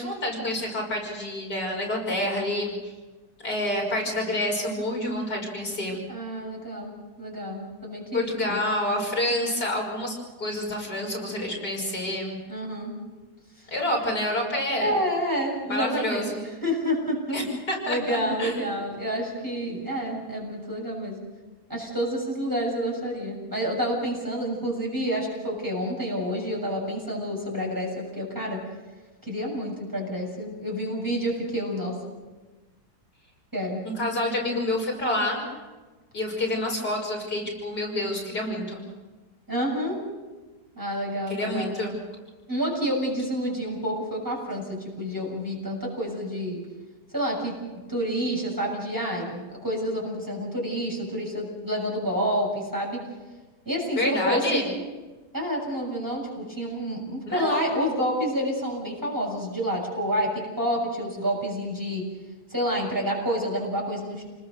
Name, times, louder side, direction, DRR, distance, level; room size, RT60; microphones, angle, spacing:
voice 1, 0.0-2.9 3.4-6.0 8.1-12.4 13.7-14.9 15.7-16.4 17.3-18.6 33.9-35.4 36.1-38.8 41.3-42.0 54.0-54.7 57.3-57.8, left 1 dB, 80° left, -1 dB, 6.5 m, -28 dB
voice 2, 6.1-8.6 12.5-12.9 14.8-16.3 16.6-17.2 17.9-21.2 21.7-28.6 29.2-31.9 33.5-33.8 39.5-40.0 40.7-41.7 42.5-46.6 47.1-47.5 47.9-53.0 53.7-54.6 55.3-62.0 62.5-64.2, equal, 10° right, -2 dB, 7.0 m, -28 dB
29.5 x 20.0 x 6.6 m, 1.3 s
omnidirectional pair, 1.7 m